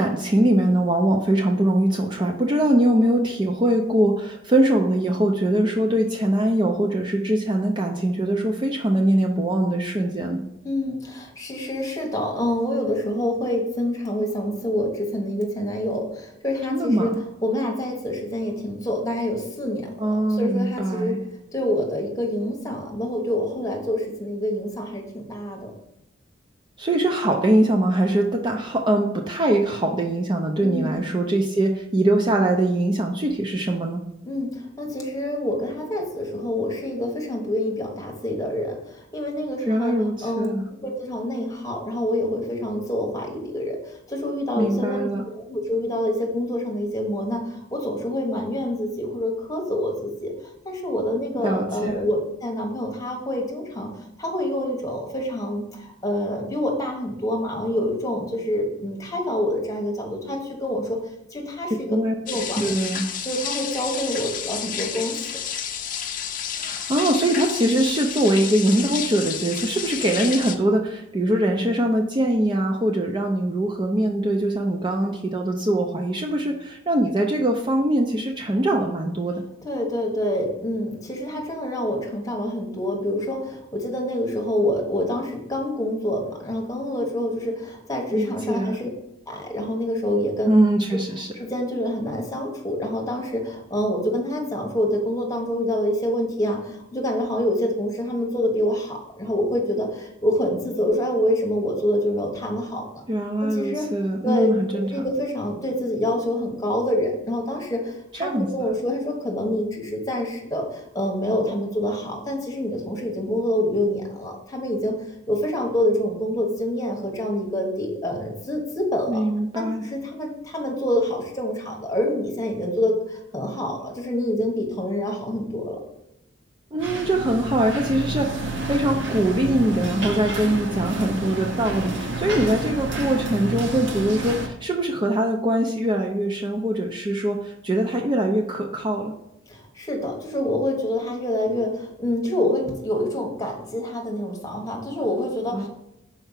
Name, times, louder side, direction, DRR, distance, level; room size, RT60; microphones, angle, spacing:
voice 1, 0.0-10.4 16.7-17.1 20.0-21.2 26.8-34.0 39.7-40.6 44.6-45.2 51.4-52.0 61.9-62.1 62.6-63.1 66.6-79.4 88.1-88.7 90.5-91.3 103.1-104.9 108.2-108.5 119.1-119.9 126.7-139.1 145.5-145.7, right 1 dB, 25° right, 2 dB, 0.5 m, -22 dB
voice 2, 10.6-17.1 17.4-21.2 21.5-25.7 30.6-31.0 34.2-39.9 40.2-40.5 40.8-45.0 45.2-50.3 50.6-53.9 54.2-61.0 61.3-62.0 62.3-62.6 63.2-65.1 79.6-88.9 89.3-90.5 90.9-91.0 91.4-103.0 103.5-103.9 104.2-104.5 104.9-115.0 115.3-119.2 119.5-125.8 139.5-145.7, left 1 dB, 20° left, 0 dB, 1.4 m, -26 dB
sound 1, 62.3-70.5, left 8 dB, 45° left, 0.6 m, -31 dB
sound 2, 126.8-134.5, right 2 dB, 70° right, 1.0 m, -29 dB
5.7 x 4.5 x 5.7 m, 0.83 s
head